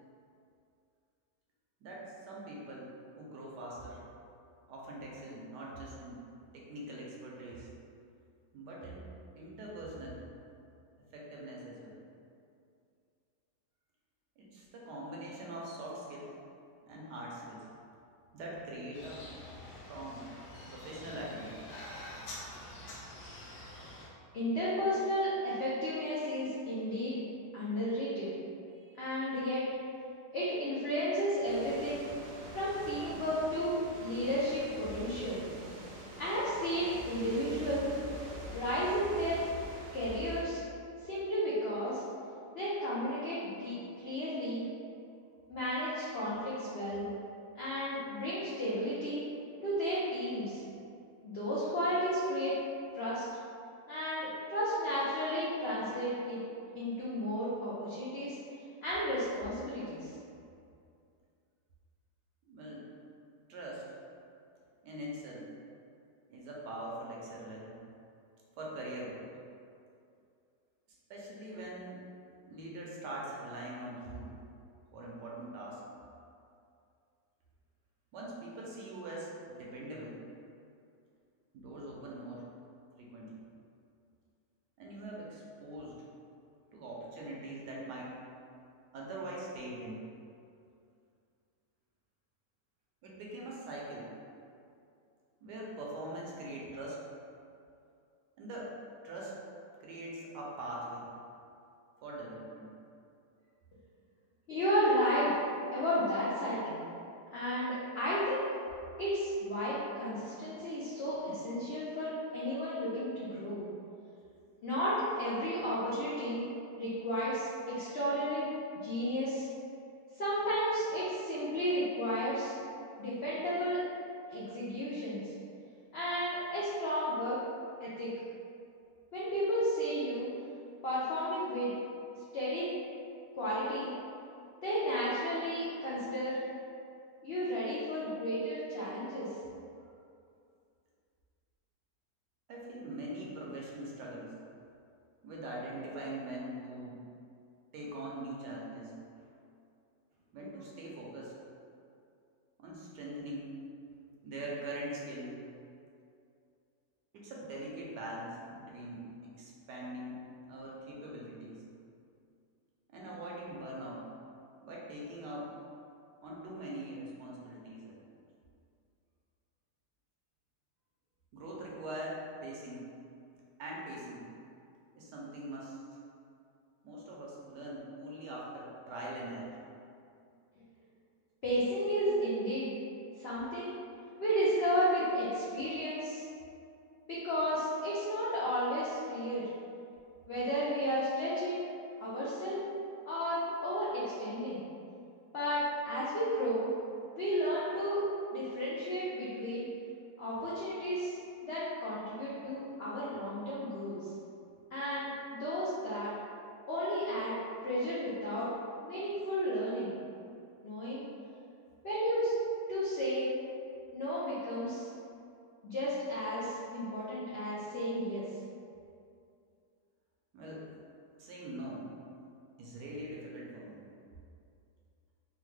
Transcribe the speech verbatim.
That some people who grow faster often excel not just in technical expertise but in interpersonal effectiveness as well. It's the combination of soft skill and hard skills that create a strong professional identity. Interpersonal effectiveness is indeed underrated, and yet it influences everything from teamwork to leadership potential. I have seen individuals rise in their careers simply because they communicate de- clearly, manage conflicts well, and bring stability to their teams. Those qualities create trust, and trust naturally translate it into more opportunities and responsibilities. Well, trust in itself is a powerful accelerator for career growth, especially when leaders starts relying on you for important tasks. Once people see you as dependable, doors open more frequently, and you have exposed to opportunities that might otherwise stay hidden. It became a cycle where performance creates trust and the trust creates a pathway for development. You are right about that cycle, and I think it's why consistency is so essential for anyone looking to grow. Not every opportunity requires extraordinary genius. Sometimes it simply requires dependable executions and a strong work ethic. When people see you performing with steady quality, they naturally consider you ready for greater challenges. I feel many professional struggles with identifying when to take on new challenges, when to stay focused on strengthening their current skill. It's a delicate balance between expanding our capabilities and avoiding burnout by taking out on too many responsibilities at once. Growth require pacing, and pacing is something must most of us learn only after trial and error. Pacing is indeed something we discover with experience because it's not always clear whether we are stretching ourselves or overextending. But as we grow, we learn to differentiate between opportunities that contribute to our long term goals and those that only add pressure without meaningful learning. Knowing when you s- to say no becomes just as important as saying yes. Well, saying no is really difficult for me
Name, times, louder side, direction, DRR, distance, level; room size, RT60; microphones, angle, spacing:
voice 1, 1.8-2.9 3.2-4.0 4.7-6.2 6.5-7.7 8.5-9.1 9.4-10.2 11.1-12.0 14.4-16.3 16.8-17.6 18.3-19.3 19.7-20.3 20.7-21.7 28.7-29.0 62.4-62.8 63.5-63.8 64.8-65.4 66.3-67.8 68.6-69.3 71.1-72.0 72.5-74.3 74.9-75.8 78.1-80.2 81.5-82.4 83.0-83.4 84.8-86.0 86.7-88.1 88.9-90.0 93.0-94.1 95.4-97.0 98.4-98.7 99.0-99.4 99.8-101.1 102.0-102.7 142.5-144.3 145.2-147.0 147.7-149.3 150.3-151.3 152.6-153.5 154.2-155.4 157.1-161.6 162.9-164.0 164.6-165.5 166.2-167.9 171.3-172.8 173.6-174.3 174.9-175.8 176.8-179.6 220.3-220.6 221.2-221.9 222.6-223.8, right 1 dB, 85° right, -3 dB, 1.2 m, -43 dB
sound 1, 18.9-24.1, left 1 dB, 65° left, 1.1 m, -47 dB
voice 2, 24.3-27.2 27.5-28.3 29.0-29.6 30.3-32.1 32.5-35.4 36.2-37.9 38.5-39.4 39.9-40.6 41.0-42.0 42.5-44.6 45.5-47.1 47.6-49.2 49.6-50.6 51.2-52.6 52.9-53.2 53.9-56.4 56.8-58.4 58.8-60.1 104.5-105.3 105.7-106.8 107.3-108.4 109.0-113.6 114.6-116.4 116.7-118.5 118.8-119.5 120.1-122.6 123.0-123.9 124.3-125.2 125.9-127.4 127.8-128.1 129.1-130.3 130.8-131.7 132.3-132.8 133.3-133.9 134.6-136.4 137.2-139.3 181.4-182.7 183.2-183.8 184.2-186.2 187.1-189.5 190.3-191.7 192.0-192.6 193.1-194.6 195.3-196.7 197.2-198.0 198.3-199.7 200.2-201.2 201.4-204.1 204.7-206.1 206.7-208.5 208.8-209.9 210.6-211.0 211.8-212.3 212.7-213.3 213.9-214.9 215.6-218.2, equal, 85° left, -9 dB, 0.5 m, -33 dB
sound 2, 31.4-40.4, right 1 dB, 70° right, 0.8 m, -45 dB
3.6 x 2.1 x 3.1 m, 2.4 s
omnidirectional pair, 1.8 m